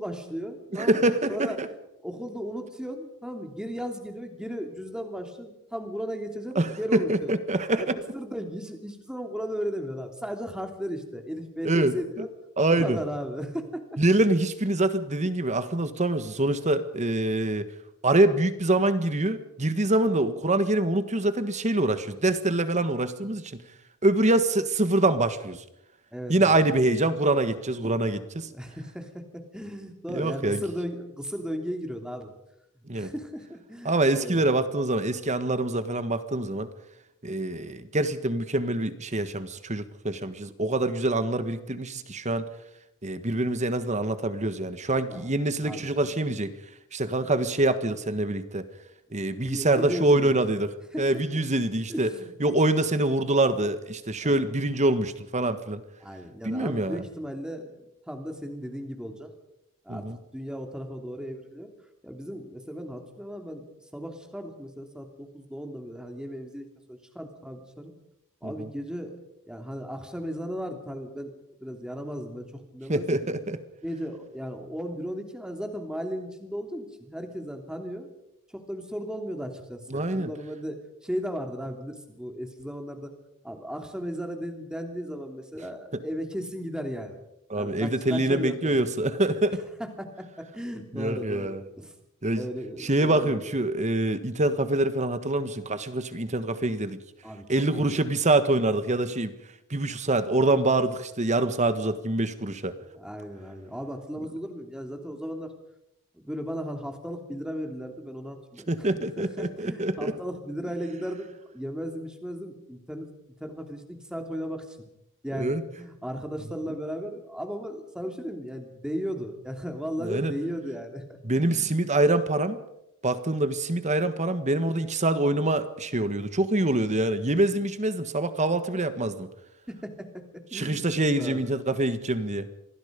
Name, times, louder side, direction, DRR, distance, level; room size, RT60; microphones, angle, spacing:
voice 1, 0.0-1.6 2.0-7.3 7.8-12.3 12.7-14.0 26.1-26.6 28.5-32.3 32.9-34.5 45.1-45.3 45.6-46.1 49.1-50.4 50.9-51.1 51.9-52.3 54.2-54.4 56.0-59.3 59.8-61.7 62.0-67.9 68.4-69.2 69.5-71.3 71.6-73.3 73.8-78.1 78.5-83.1 83.4-87.2 87.5-88.9 89.5-91.9 92.3-93.5 97.2-98.1 102.7-105.5 106.1-108.9 109.2-113.1 113.4-114.8 115.2-121.2 121.5-121.7 129.7-131.5, equal, 5° right, 4 dB, 2.9 m, -36 dB
voice 2, 0.7-1.7 6.5-8.0 11.6-12.3 12.6-13.0 14.0-17.6 18.0-23.6 24.0-25.6 26.3-28.5 30.1-30.6 32.9-33.1 33.8-36.7 37.2-42.5 43.0-46.5 46.9-48.7 49.1-50.7 51.0-52.1 52.4-55.8 56.4-57.0 59.9-60.2 68.4-68.7 72.9-73.6 79.9-80.3 85.9-86.0 87.5-89.6 90.9-91.6 92.2-92.4 92.8-97.0 97.5-99.3 99.7-102.7 108.7-110.1 115.3-115.6 120.0-120.3 121.2-122.6 123.0-129.3 130.5-132.5, right 2 dB, 35° right, 11 dB, 1.5 m, -25 dB
26.5 x 19.5 x 5.3 m, 0.84 s
head